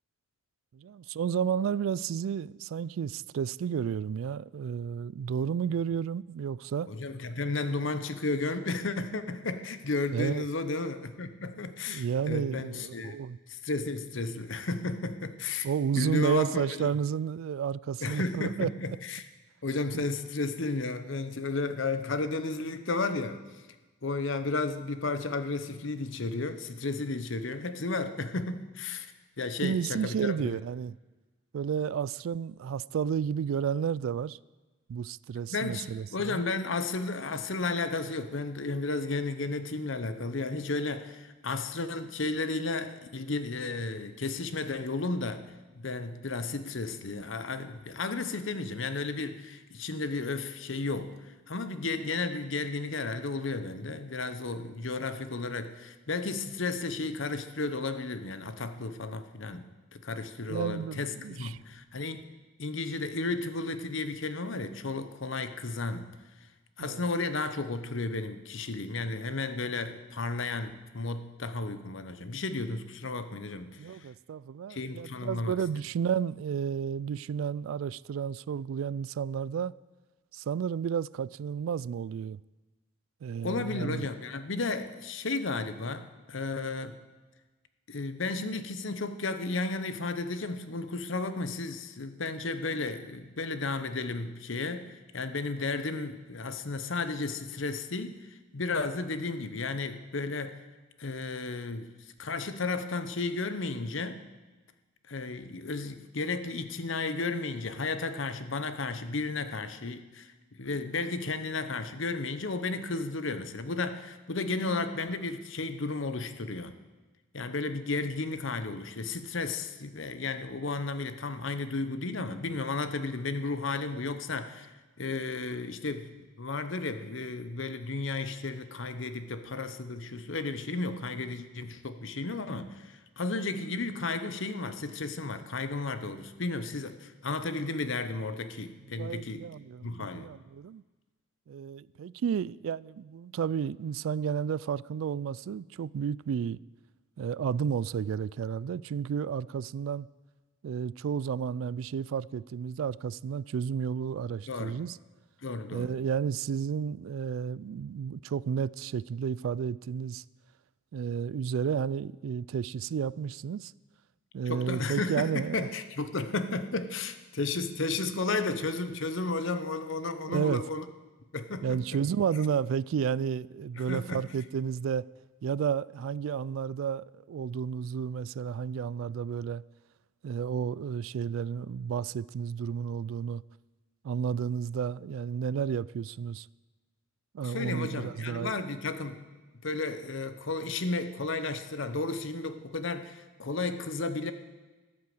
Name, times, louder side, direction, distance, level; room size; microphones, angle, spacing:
voice 1, 0.7-6.9 10.1-10.4 11.9-13.4 15.6-18.7 19.9-20.0 29.6-30.9 31.5-34.4 34.9-36.4 60.5-61.6 66.8-67.0 73.8-79.7 80.3-82.4 83.2-84.0 139.0-140.8 141.5-146.6 147.2-150.1 150.6-155.0 155.7-160.2 160.9-163.7 164.3-165.7 170.3-170.6 171.6-175.1 175.4-179.6 180.2-183.4 184.0-186.5 187.3-188.6, right 7 dB, 85° right, 0.3 m, -32 dB
voice 2, 6.9-13.2 13.5-17.0 18.0-19.2 19.6-23.6 24.0-30.6 35.5-45.5 45.7-62.3 62.6-66.1 66.8-74.1 74.7-75.6 83.4-87.0 87.9-100.6 101.0-101.9 102.2-104.2 105.1-110.3 110.6-116.7 117.3-124.7 125.0-126.1 126.4-139.5 139.8-140.3 154.5-154.8 155.4-155.9 164.5-170.9 171.3-172.0 173.7-174.2 187.4-189.2 189.6-194.3, left 3 dB, 70° left, 0.9 m, -33 dB
13.0 x 8.5 x 7.7 m
head